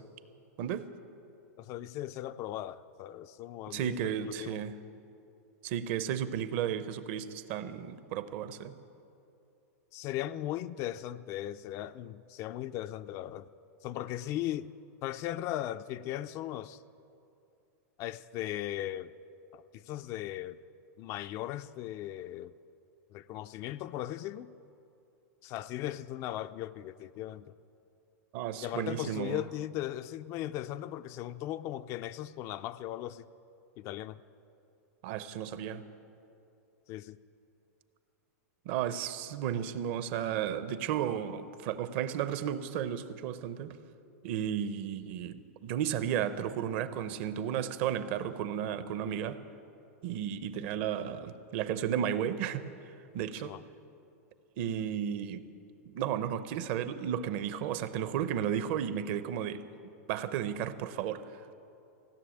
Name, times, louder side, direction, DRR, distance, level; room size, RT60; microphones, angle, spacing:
voice 1, 1.6-4.6 9.9-13.5 13.8-14.7 15.0-16.8 18.0-19.1 19.5-20.6 21.0-22.5 23.1-24.5 25.4-27.5 28.6-33.2 33.8-34.2 36.9-37.2 53.4-53.6, left 13 dB, 35° left, 12 dB, 0.3 m, -38 dB
voice 2, 3.7-4.7 5.6-8.7 28.3-29.4 35.0-35.8 38.6-43.8 44.2-49.4 50.0-52.6 53.1-53.5 54.6-55.4 55.9-59.6 60.1-61.2, right 9 dB, 50° right, 13 dB, 0.7 m, -33 dB
16.0 x 7.0 x 10.0 m, 2.7 s
supercardioid pair, 140°, 8 cm